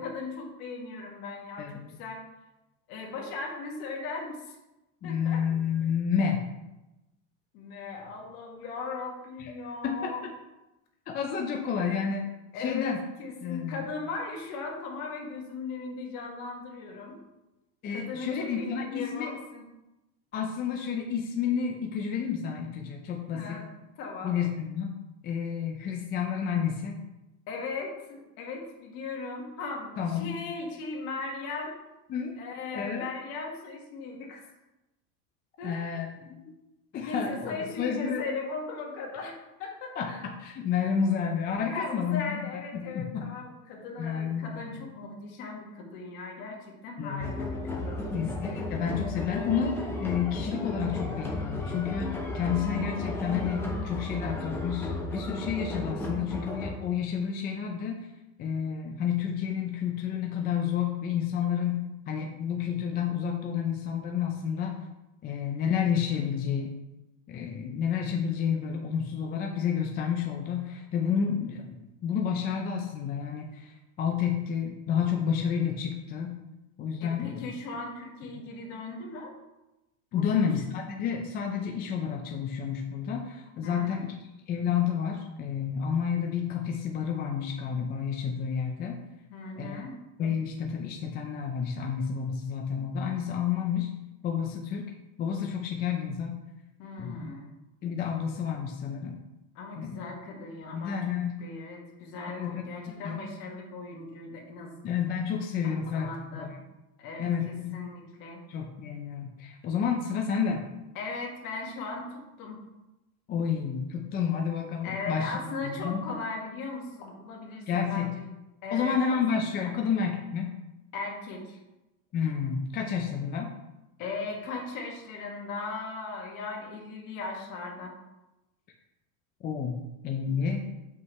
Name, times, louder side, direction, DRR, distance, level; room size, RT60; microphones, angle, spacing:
voice 1, 0.0-2.3 2.9-4.6 5.0-5.4 5.8-5.9 7.5-10.3 12.5-12.9 13.2-17.2 17.9-19.7 23.3-23.7 24.0-24.4 27.5-31.8 32.4-34.5 35.6-36.0 37.0-40.2 41.7-48.1 77.0-79.3 80.1-80.5 83.6-84.0 89.3-89.9 96.8-97.5 99.6-101.1 101.4-104.7 105.6-106.6 107.0-108.4 111.0-112.6 114.8-118.2 118.6-119.2 119.6-119.7 120.9-121.6 124.0-127.9, left 3 dB, 55° left, 0 dB, 1.9 m, -38 dB
voice 2, 1.6-2.0 5.0-6.4 9.4-9.5 9.8-10.3 11.1-12.3 12.6-13.0 13.4-13.8 17.8-19.3 20.3-23.6 24.2-25.0 25.2-27.0 30.0-30.3 32.1-32.3 32.7-33.1 35.6-36.4 36.9-38.2 40.0-42.2 42.5-43.3 44.0-44.9 47.0-47.3 48.1-58.0 58.4-64.8 65.2-66.7 67.3-71.8 72.0-76.4 76.8-77.5 80.1-84.2 84.5-89.0 89.6-89.8 90.2-93.9 94.2-94.8 95.2-96.4 97.0-97.3 97.8-99.2 99.7-100.1 100.7-101.5 102.3-102.6 103.0-103.2 104.8-106.5 107.2-107.8 108.5-110.7 113.3-115.3 115.6-116.0 117.7-118.1 118.7-120.5 122.1-123.5 129.4-130.7, left 7 dB, 25° left, 2 dB, 0.5 m, -30 dB
sound 1, 47.2-56.8, left 2 dB, 5° left, 1.0 m, -34 dB
7.5 x 5.5 x 3.1 m, 0.99 s
supercardioid pair, 150°, 41 cm